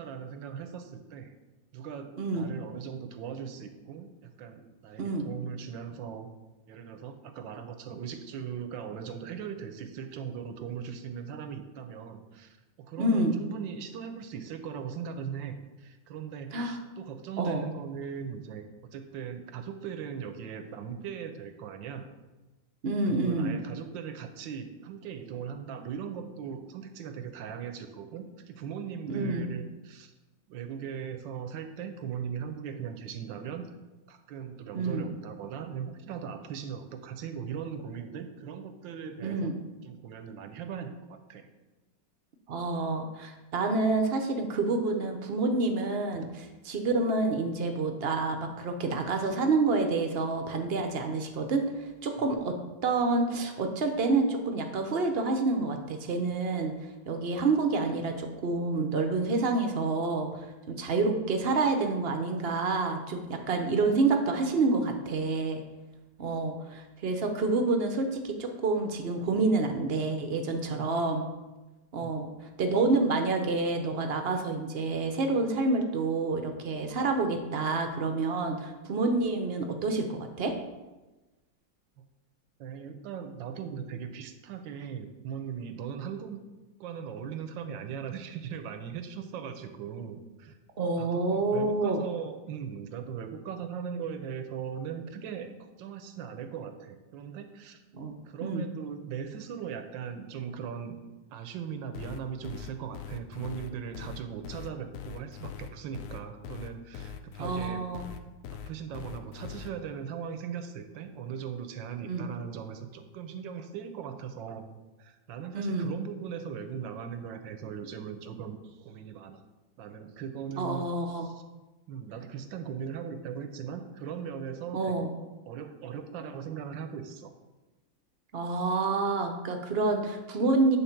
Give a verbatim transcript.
라는 생각을 했었을 때 누가 음. 나를 어느 정도 도와줄 수 있고 약간 나에게 음. 도움을 주면서 예를 들어서 아까 말한 것처럼 의식주가 어느 정도 해결이 될 수 있을 정도로 도움을 줄 수 있는 사람이 있다면 어, 그러면 음. 충분히 시도해볼 수 있을 거라고 생각은 해. 그런데 또 걱정되는 어. 거는 이제 어쨌든 가족들은 여기에 남게 될 거 아니야. 그리고 나의 음. 가족들을 같이 함께 이동을 한다. 뭐 이런 것도 선택지가 되게 다양해질 거고 특히 음. 부모님들을 외국에서 살 때 부모님이 한국에 그냥 계신다면 가끔 또 명절에 음. 온다거나 아니면 혹시라도 아프시면 어떡하지? 뭐 이런 고민들 그런 것들에 대해서 음. 좀 고민을 많이 해봐야 될 것 같아. 어, 나는 사실은 그 부분은 부모님은 지금은 이제 뭐 나 막 그렇게 나가서 사는 거에 대해서 반대하지 않으시거든? 조금 어떤, 어쩔 때는 조금 약간 후회도 하시는 것 같아. 쟤는 여기 한국이 아니라 조금 넓은 세상에서 좀 자유롭게 살아야 되는 거 아닌가. 좀 약간 이런 생각도 하시는 것 같아. 어, 그래서 그 부분은 솔직히 조금 지금 고민은 안 돼. 예전처럼. 어, 근데 너는 만약에 너가 나가서 이제 새로운 삶을 또 이렇게 살아보겠다, 그러면 부모님은 어떠실 것 같아? 네, 일단 나도 근데 되게 비슷하게 부모님이 너는 한국과는 어울리는 사람이 아니야라는 얘기를 많이 해주셨어가지고 나도 외국 어, 가서 음 나도 외국 가서 사는 거에 대해서는 크게 걱정하지는 않을 것 같아. 그런데 어, 음, 그럼에도 내 스스로 약간 좀 그런 아쉬움이나 미안함이 좀 있을 것 같아. 부모님들을 자주 못 찾아뵙고 할 수밖에 없으니까 또는 급하게 어, 아프신다거나 뭐 찾으셔야 되는 상황이 생겼을 때 어느 정도 제한이 있다라는 음, 점에서 조금 신경이 쓰일 것 같아서 나는 사실 그런 음, 부분에서 외국 나가는 거에 대해서 요즘은 조금 고민이 많아. 나는 그거는 어, 음, 나도 비슷한 고민을 하고 있다고 했지만 그런 면에서 되게 어. 어렵, 어렵다라고 생각을 하고 있어. 아, 그러니까 그런 부모님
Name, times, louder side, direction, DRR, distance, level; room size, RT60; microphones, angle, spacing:
voice 1, 0.0-1.3 1.7-6.3 6.7-18.7 18.9-22.1 23.0-30.1 30.5-33.8 34.1-39.5 39.8-41.5 46.1-46.3 70.8-70.9 72.0-72.1 82.6-86.4 86.8-90.6 91.0-97.8 98.2-101.0 101.3-107.9 108.5-114.7 115.0-119.4 119.8-120.9 121.2-121.4 121.9-125.1 125.5-127.3, right 7 dB, 90° right, 8 dB, 1.5 m, -39 dB
voice 2, 2.2-2.5 5.0-5.3 13.0-13.4 16.5-16.8 17.4-17.6 22.8-23.6 29.1-29.5 34.7-35.0 39.2-39.5 42.5-46.3 46.6-52.5 52.8-56.7 57.1-65.6 66.2-71.3 71.9-80.5 90.8-92.0 97.9-98.1 98.4-98.7 107.4-108.0 112.0-112.3 115.5-115.9 120.6-121.3 124.7-125.1 128.3-130.8, right 3 dB, 55° right, 5 dB, 0.7 m, -28 dB
sound 1, 101.9-109.7, left 8 dB, 75° left, 0.7 m, -41 dB
8.6 x 3.9 x 5.7 m, 1.1 s
omnidirectional pair, 2.0 m